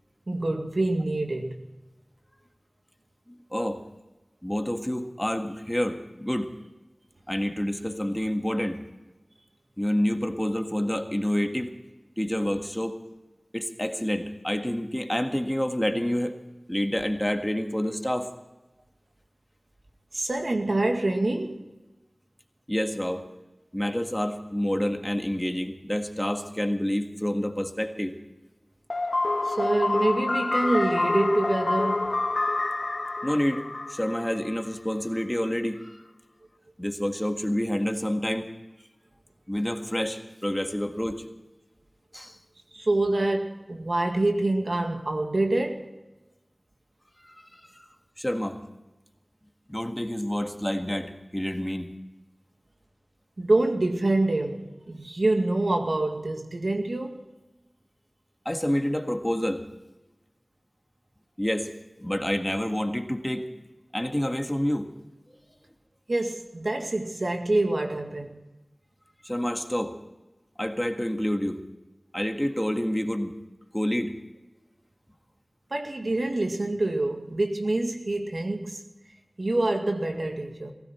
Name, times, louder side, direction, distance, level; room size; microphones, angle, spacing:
voice 1, 0.3-1.6 20.1-21.6 29.4-32.2 42.7-45.9 53.4-57.2 66.1-68.4 75.7-78.8 79.4-80.7, right 2 dB, 70° right, 2.1 m, -26 dB
voice 2, 3.3-3.8 4.4-6.5 7.3-8.8 9.8-11.7 12.2-13.0 13.5-16.4 16.7-18.3 22.7-23.2 23.7-28.2 33.2-36.0 36.8-38.5 39.5-41.2 42.1-42.4 47.2-47.9 48.2-48.6 49.7-51.9 58.4-59.7 61.4-61.7 62.0-63.5 63.9-64.9 69.2-70.0 70.6-71.6 72.1-73.3 73.7-74.2, equal, 15° left, 1.7 m, -28 dB
sound 1, 28.9-34.7, left 2 dB, 70° left, 0.7 m, -27 dB
19.5 x 17.0 x 4.4 m
wide cardioid pair, 50°, 0 cm